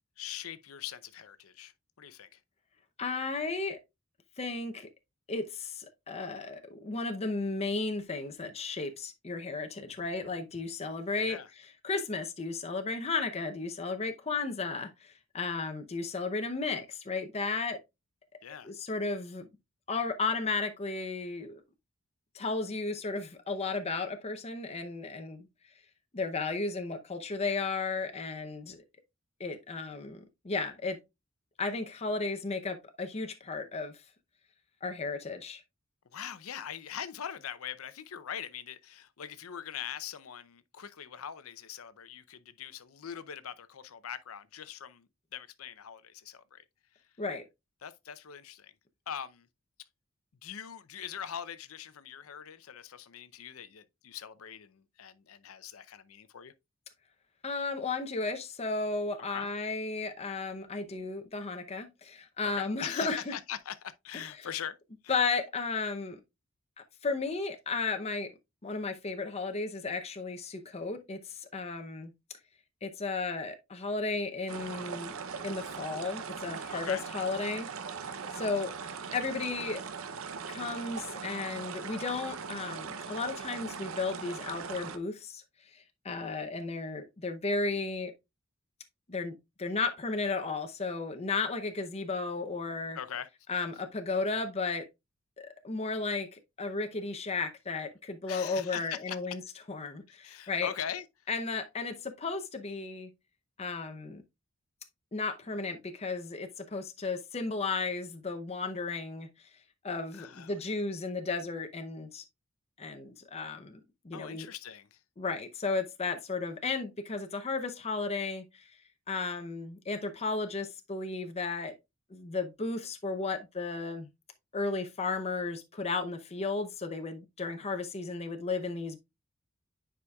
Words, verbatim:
shape your sense of heritage? What do you think? I think it's uh, one of the main things that shapes your heritage, right? Like, do you celebrate Yeah. Christmas? Do you celebrate Hanukkah? Do you celebrate Kwanzaa? Um, do you celebrate a mix, right? That Yeah. sort of au- automatically tells you sort of a lot about a person and and their values and what culture they are and it um yeah it I think holidays make up a huge part of our heritage. Wow, yeah, I hadn't thought of it that way, but I think you're right. I mean, it, like if you were going to ask someone quickly what holidays they celebrate, you could deduce a little bit about their cultural background just from them explaining the holidays they celebrate. Right. That's that's really interesting. Um, do you do? Is there a holiday tradition from your heritage that has special meaning to you that, that you celebrate and and and has that kind of meaning for you? Um, well, I'm Jewish, so Okay. I um I do the Hanukkah. Okay. Um For sure. but um for me, uh my one of my favorite holidays is actually Sukkot. It's um it's a holiday in in the fall. It's a Okay. harvest holiday. So everybody comes and we don't um a lot of times we build these outdoor booths uh and they're they're very they're they're not permanent at all. So not like a gazebo or Okay. um a pagoda, but more like a rickety shack that could blow over in a windstorm, right? Okay. And the and it's supposed to be um not permanent because it's supposed to symbolize the wandering of the Jews in the desert and and um you Oh, know you, interesting. right, so it's that sort of, and because it's a harvest holiday, um anthropologists believe that the booths were what the early farmers put out in the fields, so they would during harvest season they would live in these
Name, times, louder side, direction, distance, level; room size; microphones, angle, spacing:
voice 1, 0.2-1.7 2.0-2.4 11.2-11.5 18.4-18.7 36.1-46.6 47.8-48.7 49.1-49.5 50.4-56.5 59.3-59.5 62.5-64.8 65.0-65.2 76.7-77.1 78.5-78.7 92.9-93.3 98.3-99.2 100.1-101.1 110.1-110.6 114.1-115.0, left 9 dB, 85° left, 0.6 m, -42 dB
voice 2, 3.0-3.8 4.4-4.9 5.3-11.4 11.8-17.8 18.6-19.5 19.9-21.6 22.3-25.5 26.1-28.8 29.4-31.0 31.6-34.0 34.8-35.6 47.2-47.4 57.4-63.3 65.1-66.2 67.0-68.3 68.6-72.1 72.8-75.1 75.4-77.7 78.4-78.7 79.1-79.8 80.5-85.4 85.7-88.1 89.1-93.0 93.5-94.8 95.4-99.4 99.7-100.7 101.3-103.1 103.6-104.2 105.1-109.5 109.8-112.2 112.8-113.8 114.0-114.5 115.2-118.7 119.1-121.7 122.1-124.1 124.5-129.0, left 3 dB, 30° left, 0.6 m, -34 dB
sound 1, 74.5-85.0, right 6 dB, 80° right, 0.6 m, -40 dB
9.6 x 5.0 x 2.3 m
head